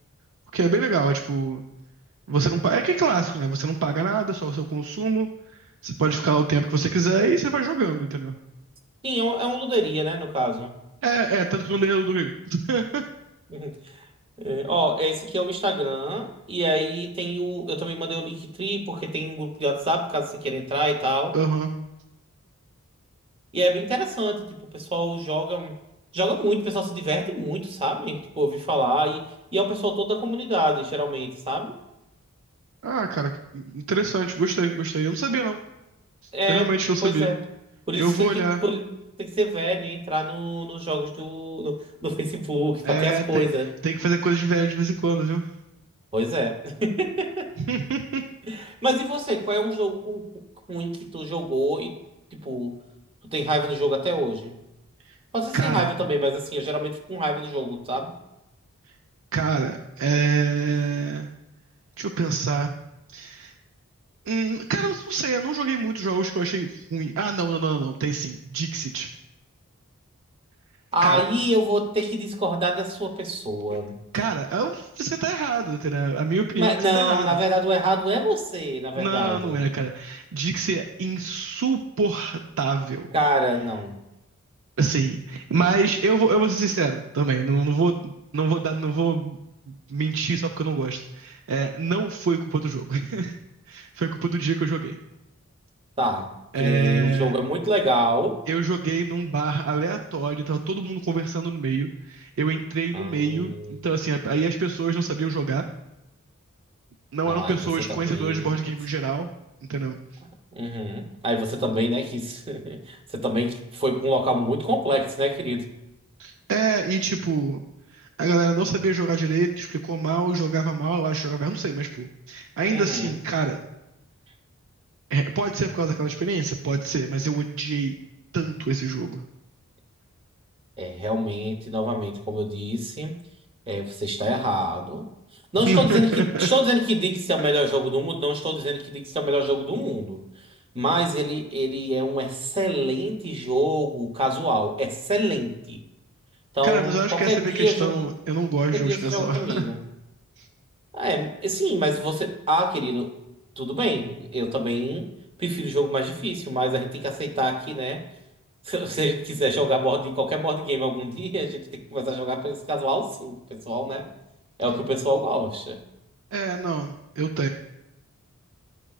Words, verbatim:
O que é bem legal, é tipo, você não paga, é que é clássico, né? Você não paga nada, só o seu consumo, você pode ficar o tempo que você quiser e você vai jogando, entendeu? Sim, é um é um luderia, né, no caso. É, é, tanto que no meio do Rio. É, ó, esse aqui é o Instagram, e aí tem o. Eu também mandei o Linktree, porque tem um grupo de WhatsApp, caso você queira entrar e tal. Aham. E é bem interessante, tipo, o pessoal joga, joga muito, o pessoal se diverte muito, sabe? Tipo, ouvir falar, e, e é o pessoal todo da comunidade, geralmente, sabe? Ah, cara, interessante, gostei, gostei. Eu não sabia, não. Eu É, realmente não pois sabia. é. Por Eu isso vou você tem que, olhar. por- tem que ser velho e entrar no, nos jogos do, no, no Facebook, pra ter as É, tem, coisas. tem que fazer coisa de velho de vez em quando, viu? Pois é. Mas e você, qual é um jogo ruim que tu jogou e, tipo, tu tem raiva do jogo até hoje? Pode ser sem raiva Cara, também, mas assim, eu geralmente fico com raiva do jogo, sabe? cara, é. Deixa eu pensar. Hum, cara, eu não sei, eu não joguei muitos jogos que eu achei ruim. Ah, não, não, não, não, tem sim. Dixit. Cara, Aí eu vou ter que discordar da sua pessoa. cara, eu- você tá errado, entendeu? A minha opinião é que Mas você tá não, na errado. verdade o errado é você, na Não, não verdade. é, cara. Dixit é insuportável. Cara, não. Assim, mas eu vou, eu vou ser sincero também. Não, não vou, não vou dar, não vou mentir só porque eu não gosto. É, não foi culpa do jogo. Foi culpa do dia que eu joguei. Tá. Que o jogo é É, muito legal. eu joguei num bar aleatório, tava todo mundo conversando no meio. Eu entrei no meio, Hum, então assim, aí as pessoas não sabiam jogar, não eram Aí você pessoas conhecedoras de board também. game no geral, entendeu? Uhum. Aí você também, né, quis. Você também foi pra um local muito complexo, né, querido? É, e tipo, a galera não sabia jogar direito, explicou mal, jogava mal, eu acho que jogava, eu não sei, mas tipo, ainda assim, Uhum. cara, é, pode ser por causa daquela experiência? Pode ser, mas eu odiei tanto esse jogo. É, realmente, novamente, como eu disse, é, você está errado. Não estou dizendo que, estou dizendo que Dix é o melhor jogo do mundo, não estou dizendo que Dix é o melhor jogo do mundo. Mas ele, ele é um excelente jogo casual. Excelente. Cara, mas eu Então, acho que essa é a qualquer minha dia, jo- questão, eu não gosto de qualquer jogos dia você joga casual. comigo. É, sim, mas você. Ah, querido, tudo bem. Eu também prefiro jogo mais difícil, mas a gente tem que aceitar aqui, né? Se você quiser jogar board, qualquer board game algum dia, a gente tem que começar a jogar para esse casual, sim. Pessoal, né? É o que o pessoal gosta. É, não, eu tenho.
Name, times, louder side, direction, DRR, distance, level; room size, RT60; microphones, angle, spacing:
voice 1, 0.5-1.6 2.3-5.3 5.8-8.4 11.0-13.0 21.3-21.7 32.8-35.6 36.5-37.3 38.0-38.6 42.8-43.4 43.8-45.5 47.7-48.3 55.5-55.9 59.3-61.3 62.0-62.7 63.1-63.5 64.3-69.1 71.0-71.2 74.1-77.4 79.0-83.1 84.8-89.4 89.7-93.4 93.7-95.0 96.5-97.3 98.5-105.6 107.1-109.3 109.7-110.0 116.2-117.6 117.9-123.6 125.1-128.0 128.3-129.2 135.6-136.5 146.6-149.7 150.4-150.5 166.3-167.5, right 4 dB, 65° right, 3 dB, 0.5 m, -25 dB
voice 2, 9.0-10.7 13.5-13.7 14.4-21.4 23.5-24.5 24.7-25.7 26.1-29.2 29.5-31.7 36.3-36.7 37.0-37.4 37.9-38.9 39.2-41.8 42.0-43.7 46.1-47.5 48.4-50.2 50.7-51.9 52.4-52.8 53.3-54.6 55.3-58.1 70.9-74.0 76.6-79.6 83.1-84.0 96.0-96.3 96.6-98.4 102.9-103.8 107.2-107.6 107.9-108.5 110.5-115.7 122.7-123.1 130.8-133.1 133.7-135.1 135.5-140.2 140.7-145.8 146.5-148.0 148.7-149.8 150.9-153.1 153.6-155.1 155.4-158.0 158.7-164.1 164.6-165.8, right 1 dB, 25° right, 5 dB, 0.8 m, -26 dB
12.5 x 4.9 x 2.3 m, 0.91 s
head